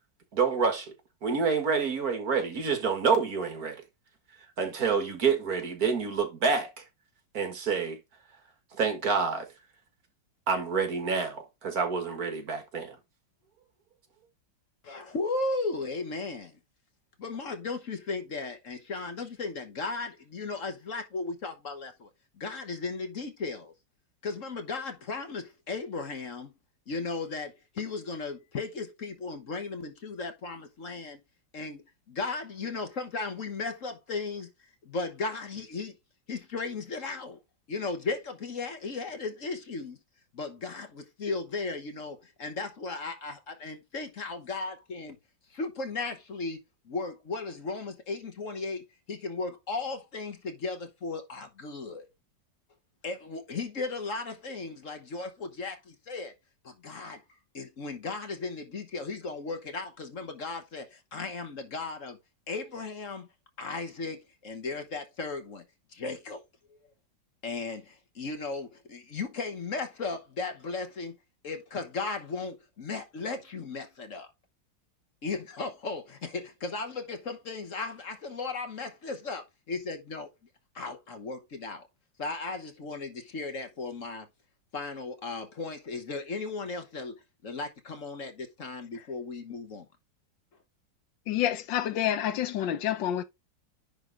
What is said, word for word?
Don't rush it. When you ain't ready, you ain't ready. You just don't know you ain't ready until you get ready. Then you look back and say, thank God I'm ready now because I wasn't ready back then. Woo, amen. But Mark, don't you think that, and Sean, don't you think that God, you know, it's like what we talked about last week. God is in the details. Because remember, God promised Abraham, you know, that he was going to take his people and bring them into that promised land. And God, you know, sometimes we mess up things, but God, he he he straightens it out. You know, Jacob, he had he had his issues, but God was still there, you know, and that's what I, I, I and think how God can supernaturally work. What is Romans eight and twenty-eight? He can work all things together for our good. And he did a lot of things, like Joyful Jackie said, but God is, when God is in the detail, he's going to work it out. Because remember, God said, I am the God of Abraham, Isaac, and there's that third one, Jacob. And, you know, you can't mess up that blessing if because God won't me- let you mess it up. You know, because I look at some things, I, I said, Lord, I messed this up. He said, no, I, I worked it out. So I, I just wanted to share that for my final uh, points. Is there anyone else that would like to come on at this time before we move on? Yes, Papa Dan, I just want to jump on with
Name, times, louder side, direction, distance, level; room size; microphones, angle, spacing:
voice 1, 0.3-0.9 1.2-3.8 4.6-6.7 7.3-8.0 8.7-9.5 10.5-13.0, right 5 dB, 55° right, 1.9 m, -27 dB
voice 2, 14.8-16.6 17.2-22.1 22.4-23.7 24.2-26.5 26.9-31.2 31.5-34.5 34.8-36.0 36.3-37.4 37.7-40.0 40.3-45.2 45.5-52.1 53.0-56.3 56.6-57.2 57.5-62.2 62.5-63.3 63.6-65.6 65.9-66.4 67.4-71.2 71.4-74.3 75.2-80.3 80.7-81.9 82.2-84.3 84.7-89.9, left 3 dB, 50° left, 1.4 m, -36 dB
voice 3, 91.3-93.2, left 11 dB, 80° left, 1.4 m, -28 dB
10.5 x 3.6 x 3.8 m
omnidirectional pair, 2.0 m